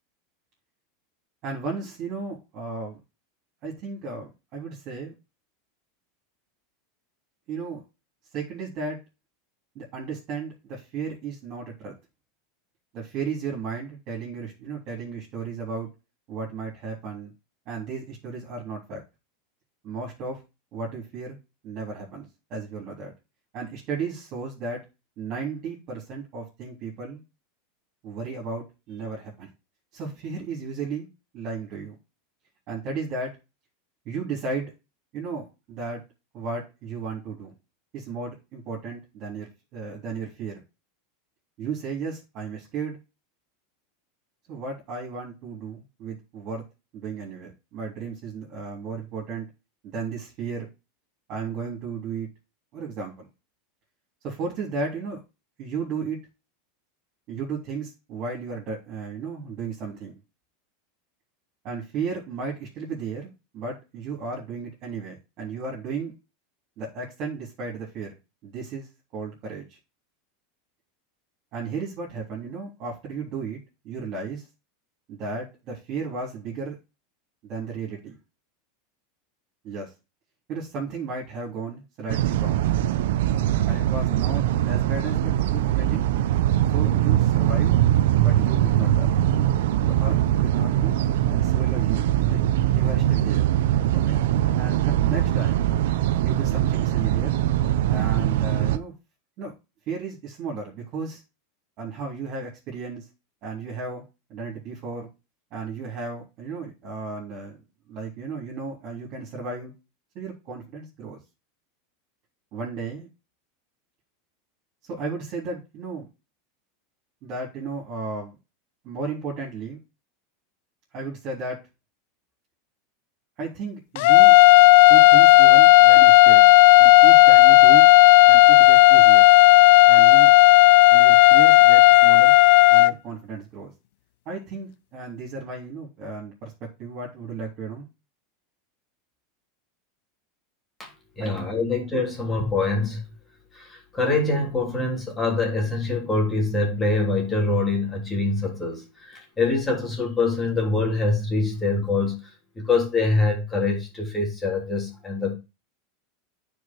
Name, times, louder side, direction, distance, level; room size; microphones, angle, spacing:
voice 1, 1.4-3.0 3.6-5.1 7.5-7.8 8.3-9.0 9.8-11.9 12.9-15.9 16.3-17.3 17.7-19.0 19.8-20.4 20.7-21.4 21.6-23.1 23.5-24.8 25.2-27.2 28.0-29.5 29.9-31.1 31.3-31.9 32.7-33.3 34.1-34.7 35.1-36.0 36.3-37.5 37.9-40.6 41.6-43.0 44.5-46.6 46.9-49.5 49.8-50.7 51.3-52.3 52.7-53.3 54.2-55.2 55.6-56.2 57.3-60.1 61.6-66.1 66.8-68.1 68.4-69.8 71.5-73.6 73.8-74.4 75.1-76.7 77.4-78.2 79.6-79.9 80.5-82.6 83.6-86.1 86.7-87.8 88.2-89.1 90.0-91.0 91.3-92.4 92.7-93.5 94.0-94.2 94.5-95.7 96.2-97.4 97.9-98.9 99.4-99.5 99.9-101.2 101.8-103.1 103.4-104.0 104.3-105.1 105.5-107.6 107.9-109.7 110.2-111.2 112.5-113.1 114.9-116.1 117.2-118.4 118.8-119.8 120.9-121.6 123.4-124.4 124.9-126.5 126.8-127.9 128.3-129.3 129.9-130.3 130.9-132.3 132.7-133.7 134.3-137.9 141.2-141.7, right 4 dB, 40° right, 3.7 m, -34 dB
sound 1, 82.1-98.8, right 12 dB, 75° right, 0.6 m, -22 dB
sound 2, 124.0-132.9, left 19 dB, 65° left, 0.4 m, -12 dB
voice 2, 141.2-143.0 143.5-152.2 152.6-155.3, left 3 dB, 15° left, 3.3 m, -24 dB
9.4 x 5.1 x 4.6 m
supercardioid pair, 145°, 0 cm